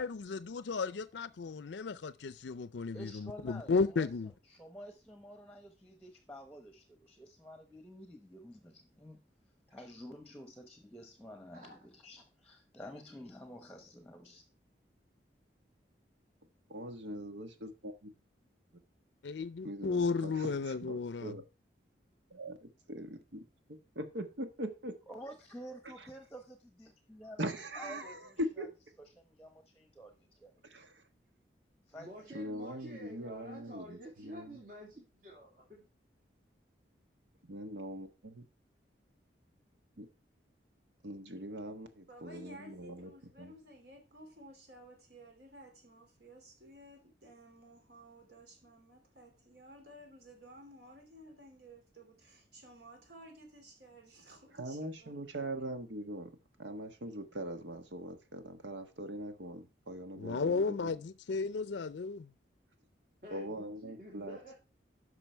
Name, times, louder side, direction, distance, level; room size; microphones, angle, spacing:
voice 1, 0.0-4.3 19.2-21.3 60.2-62.3, left 4 dB, 80° left, 0.5 m, -34 dB
voice 2, 2.9-4.1 4.5-9.2 9.7-14.4 25.1-27.5 27.7-28.7 29.1-30.6 31.9-32.1, equal, 5° left, 1.0 m, -50 dB
voice 3, 16.7-18.1 19.6-21.4 22.3-23.4 24.0-24.9 27.4-28.7 30.7-30.9 32.3-34.6 37.5-38.4 40.0-40.1 41.0-43.1 43.4-43.5 54.5-61.0 63.3-64.6, right 1 dB, 85° right, 1.5 m, -42 dB
voice 4, 31.9-35.8 63.2-64.6, equal, 50° right, 2.7 m, -50 dB
voice 5, 42.1-55.5, right 1 dB, 70° right, 3.2 m, -55 dB
11.0 x 6.0 x 4.5 m
head